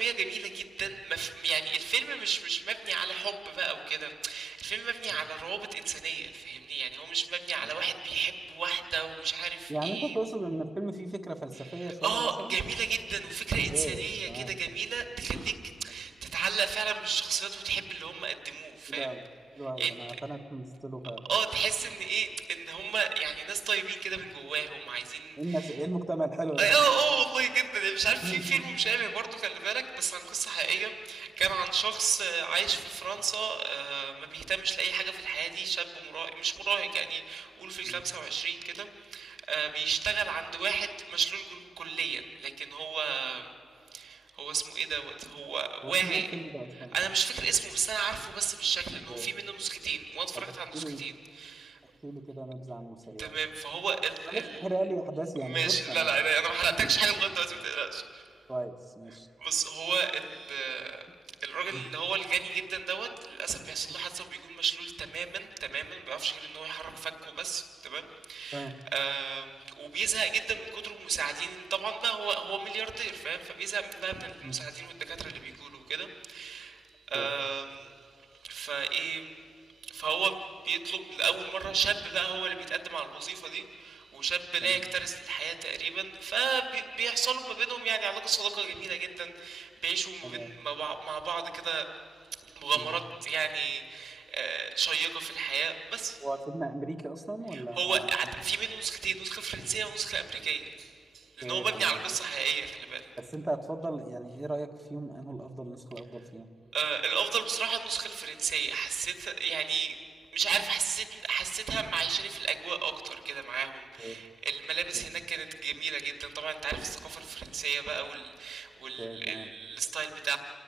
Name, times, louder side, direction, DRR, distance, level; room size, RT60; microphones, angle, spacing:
voice 1, 0.0-10.2 11.8-19.1 19.8-20.0 21.3-25.8 26.6-43.5 43.9-46.3 46.8-51.8 53.2-54.6 55.5-58.2 59.4-61.1 61.4-76.8 77.1-77.9 78.4-79.3 79.8-91.9 92.4-96.2 97.5-103.1 106.7-110.0 110.3-120.4, right 6 dB, 80° right, 5 dB, 2.1 m, -32 dB
voice 2, 9.7-12.6 13.7-14.0 14.3-14.6 18.9-19.2 19.5-21.3 25.4-26.7 28.2-28.6 37.8-38.0 45.8-46.9 49.1-49.3 50.3-51.1 52.0-53.3 54.2-56.1 58.5-59.3 61.7-61.8 68.5-68.7 74.4-74.6 77.1-77.3 84.6-84.8 90.2-90.5 92.7-92.9 96.2-98.0 101.4-102.0 103.2-106.5 114.0-114.2 114.9-115.0 119.0-119.5, right 2 dB, 20° right, 3 dB, 1.3 m, -36 dB
27.0 x 17.5 x 9.7 m, 2.5 s
wide cardioid pair, 105°, 0 cm